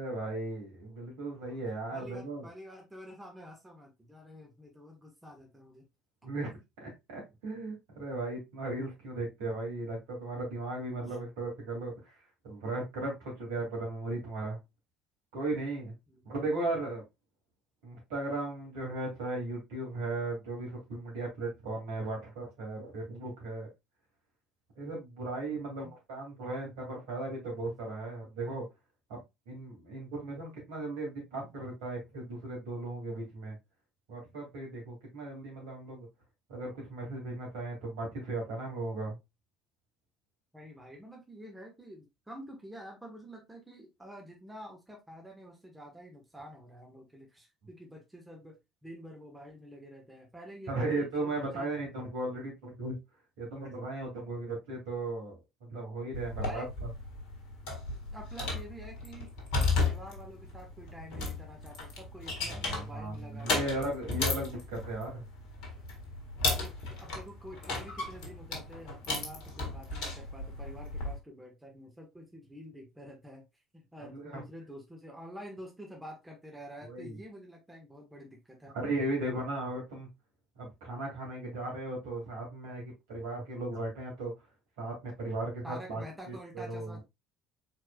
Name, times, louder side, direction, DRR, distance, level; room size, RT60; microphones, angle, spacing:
voice 1, 0.0-2.5 6.2-12.2 12.4-14.6 15.3-15.9 16.2-17.0 17.8-23.7 24.8-28.6 29.1-33.6 34.1-36.1 36.5-39.2 50.7-52.9 53.4-56.6 62.4-65.2 74.0-74.4 76.9-77.2 78.7-80.1 80.6-84.3 84.8-86.4 86.6-87.0, right 2 dB, 65° right, -2 dB, 2.6 m, -36 dB
voice 2, 1.9-5.8 11.1-11.2 16.1-16.5 25.5-25.9 40.5-51.7 56.4-56.7 58.1-59.3 59.8-63.7 66.5-73.4 73.7-78.7 85.6-87.0, equal, 10° right, 0 dB, 1.6 m, -48 dB
sound 1, 56.1-71.2, left 3 dB, 60° left, 1.4 m, -35 dB
4.4 x 4.4 x 2.4 m, 0.22 s
figure-of-eight pair, 55°, 0 cm